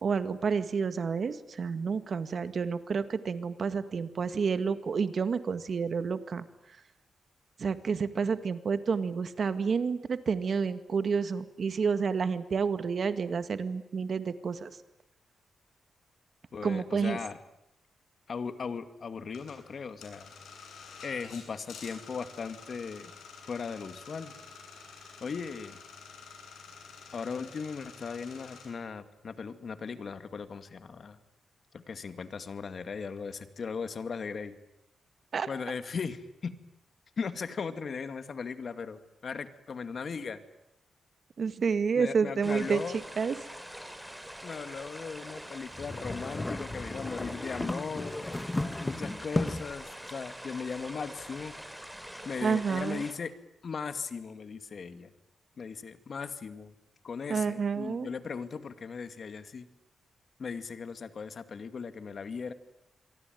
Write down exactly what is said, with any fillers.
o algo parecido, ¿sabes? O sea, nunca, o sea, yo no creo que tenga un pasatiempo así de loco y yo me considero loca. O sea, que ese pasatiempo de tu amigo está bien entretenido, bien curioso. Y sí, o sea, la gente aburrida llega a hacer miles de cosas. Pues, Como o pues, sea, abu- abu- aburrido no creo, o sea, es un pasatiempo bastante fuera de lo usual. Oye, ahora último me estaba viendo una, una, una, pelu- una película, no recuerdo cómo se llamaba. Creo que cincuenta sombras de Grey, algo de ese estilo, algo de sombras de Grey. Bueno, en fin, no sé cómo terminé viendo esa película, pero me la recomendó una amiga. sí, Me, eso es me, de me muy de habló, chicas. me habló de una película romántica que me iba a morir de amor, muchas cosas. O sea, yo me llamo Máximo. Me, ella me Ajá, dice Máximo, me dice ella. Me dice Máximo, con S. ajá. Y yo le pregunto por qué me decía ella así. Me dice que lo sacó de esa película, que me la viera.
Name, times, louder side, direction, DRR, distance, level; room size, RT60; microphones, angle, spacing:
voice 1, 0.0-6.5 7.6-14.7 16.6-17.2 35.3-35.5 41.4-42.8 43.2-43.4 52.4-53.0 57.3-58.1, right 5 dB, 55° right, 11 dB, 2.0 m, -29 dB
voice 2, 16.5-17.4 18.3-20.3 21.0-23.1 23.4-24.4 25.2-25.8 27.1-31.2 31.7-34.5 35.5-36.6 37.2-40.4 42.0-43.0 44.4-48.3 48.8-51.6 52.2-53.3 53.6-55.1 55.6-56.7 57.0-59.7 60.4-62.5, left 5 dB, 55° left, 10 dB, 2.3 m, -38 dB
sound 1, 19.3-28.7, left 5 dB, 90° left, 7.9 m, -49 dB
sound 2, 42.4-53.1, equal, 5° right, 4.3 m, -45 dB
mp garbage cans, 45.7-49.8, left 2 dB, 20° left, 1.7 m, -34 dB
27.0 x 23.0 x 9.4 m, 0.83 s
cardioid pair, 95°, 0 cm